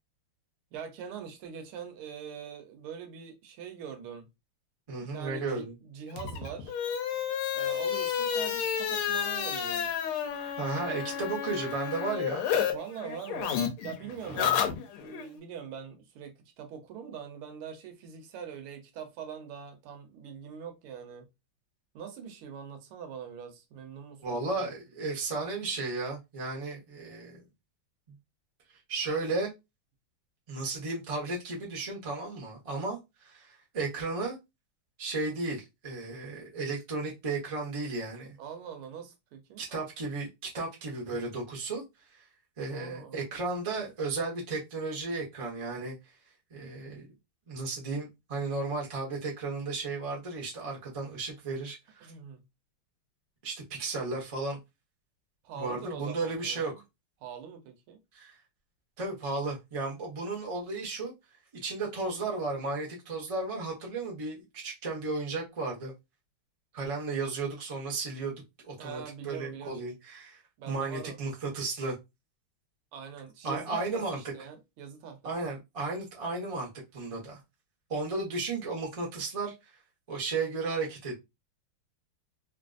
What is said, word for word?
Ya Kenan işte geçen e, böyle bir şey gördüm. Hı Bir hı, ne tane ci- gördün? cihaz var. E, alıyorsun sadece kitap okumana yarıyor. Aha, e-kitap okuyucu bende var ya. Vallahi var mı? Ya bilmiyorum ben e, biliyorum ben sürekli kitap okurum da hani ben de her şey fiziksel öyle kitap falan da tam bilgim yok yani. Nasıl bir şey bu anlatsana bana biraz. Memnun musun? Valla efsane bir şey ya. Yani e, şöyle nasıl diyeyim, tablet gibi düşün, tamam mı? Ama ekranı şey değil, e, elektronik bir ekran değil yani. Allah Allah nasıl peki? Kitap gibi kitap gibi böyle dokusu. E, Aa, Ekranda özel bir teknoloji ekran yani. e, Nasıl diyeyim, hani normal tablet ekranında şey vardır ya, işte arkadan ışık verir, işte pikseller falan pahalıdır vardır. o Bunda zaman öyle bir bu şey ya. yok. Pahalı mı peki? Tabii pahalı. Yani bu- bunun olayı şu: içinde tozlar var, manyetik tozlar var. Hatırlıyor musun? Bir küçükken bir oyuncak vardı. Kalemle yazıyorduk, sonra siliyorduk. Ha, Otomatik biliyorum böyle biliyorum. kolay. Bende var Manyetik o. mıknatıslı. Aynen. A- Yazı aynı tahtası işte mantık. ya. Yazı tahtası. Aynen. Aynı aynı mantık bunda da. Onda da düşün ki o mıknatıslar o şeye göre hareket et.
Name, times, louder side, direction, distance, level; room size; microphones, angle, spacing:
voice 1, 0.7-4.3 5.0-6.7 7.5-9.9 10.8-11.2 12.7-21.3 21.9-24.7 38.4-39.7 42.7-43.2 52.0-52.4 55.4-56.7 57.2-58.0 68.8-69.8 70.6-71.2 72.9-75.5, right 7 dB, 85° right, 1.6 m, -43 dB
voice 2, 4.9-5.7 10.6-12.5 14.3-14.6 24.2-27.4 28.9-29.5 30.5-34.4 35.0-38.3 39.6-41.8 42.6-45.9 46.5-47.1 47.5-52.1 53.4-54.6 55.6-56.7 58.1-58.3 59.0-61.1 61.6-65.9 66.7-72.0 73.4-74.2 75.2-77.4 77.9-79.5 80.1-81.2, right 3 dB, 35° right, 0.5 m, -34 dB
sound 1, 6.1-12.7 13.0-15.3, left 8 dB, 85° left, 1.5 m, -31 dB
3.7 x 2.5 x 2.3 m
omnidirectional pair, 2.3 m